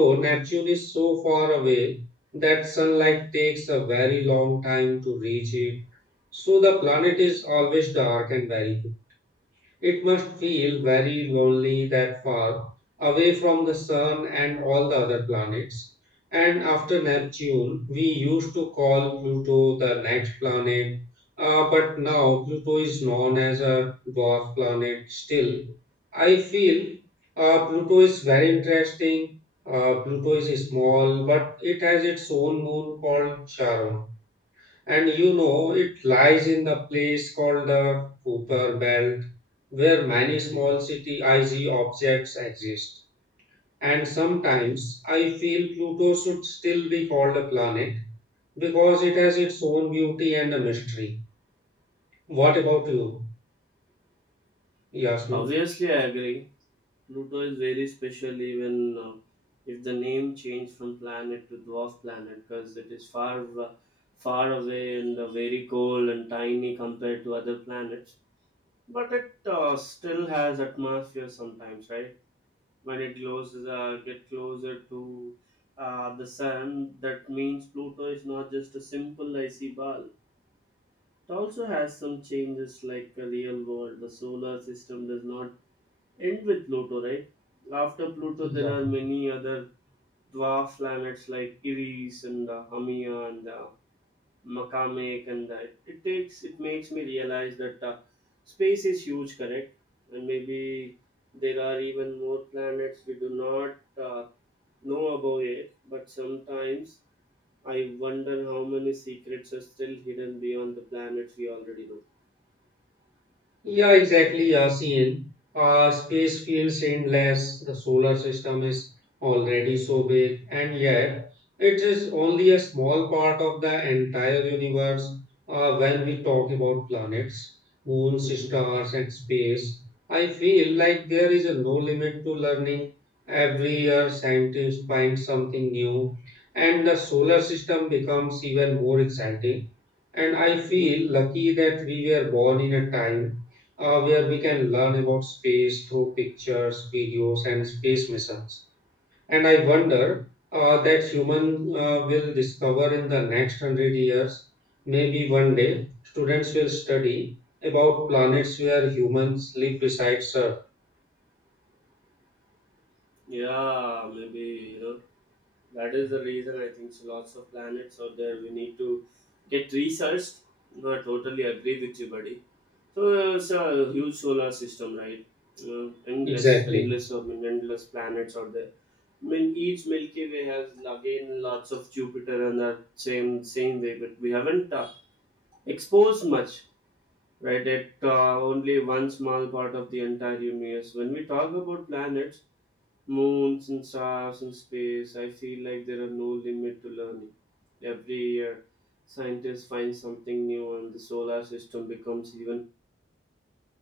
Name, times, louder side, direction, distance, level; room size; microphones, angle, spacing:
voice 1, 0.0-2.0 2.3-5.8 6.3-8.9 9.8-12.7 13.0-15.8 16.3-21.0 21.4-25.7 26.1-27.0 27.4-29.3 29.7-34.1 34.9-39.3 39.7-42.9 43.8-48.0 48.6-51.2 52.3-53.3 54.9-55.4 88.6-88.7 113.6-115.2 115.5-118.8 119.2-121.3 121.6-125.2 125.5-127.5 127.8-129.7 130.1-132.9 133.3-139.6 140.1-143.4 143.8-148.6 149.3-150.2 150.5-154.4 154.9-155.9 156.1-157.3 157.6-160.6 176.2-176.9, left 2 dB, 45° right, 2.1 m, -23 dB
voice 2, 55.3-56.4 57.1-59.1 59.7-63.7 64.2-68.0 68.9-72.1 72.8-75.3 75.8-80.1 81.3-85.5 86.2-87.2 87.6-89.6 90.3-93.7 94.4-97.9 98.6-99.6 100.1-100.9 101.3-103.7 104.0-104.2 104.8-106.8 107.6-112.0 128.4-128.5 140.7-140.9 163.3-165.0 165.7-169.0 169.5-170.3 170.7-172.4 173.0-175.2 175.6-178.7 179.2-185.0 185.7-186.6 187.4-192.3 193.1-197.3 197.8-198.6 199.2-202.6, equal, 25° right, 1.8 m, -30 dB
4.0 x 3.5 x 2.7 m
head